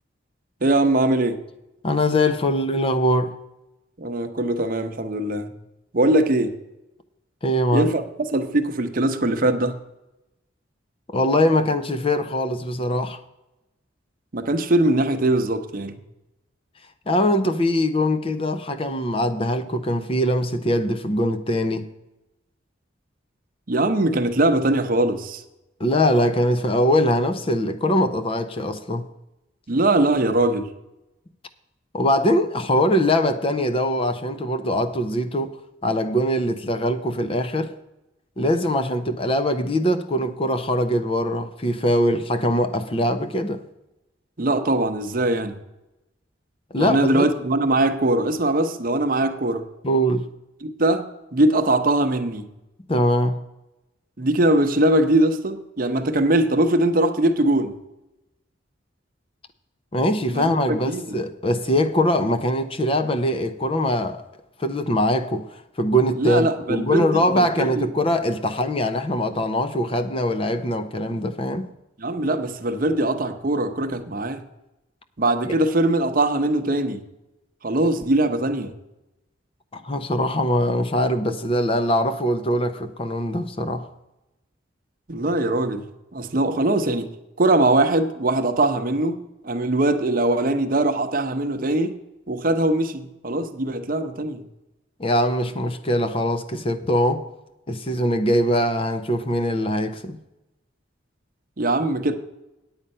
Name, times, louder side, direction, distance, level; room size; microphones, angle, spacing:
voice 1, 0.6-1.4 4.0-5.5 5.9-6.5 7.7-8.0 8.3-9.8 14.3-16.0 23.7-25.4 29.7-30.7 44.4-45.6 46.8-49.7 50.6-52.4 54.2-57.7 60.3-61.2 66.2-67.9 72.0-74.4 75.2-77.0 77.6-78.7 85.1-85.8 86.1-87.1 87.4-92.0 92.3-94.4 101.6-102.1, right 1 dB, 45° right, 0.8 m, -21 dB
voice 2, 1.8-3.3 7.4-7.9 11.1-13.2 17.1-21.9 25.8-29.1 31.9-35.6 35.8-37.7 38.4-43.6 46.7-47.2 49.8-50.3 52.9-53.4 59.9-64.2 64.6-65.5 65.8-71.7 75.5-75.6 79.7-83.9 95.0-97.3 97.7-100.2, equal, 30° left, 0.6 m, -22 dB
8.8 x 8.7 x 5.4 m
head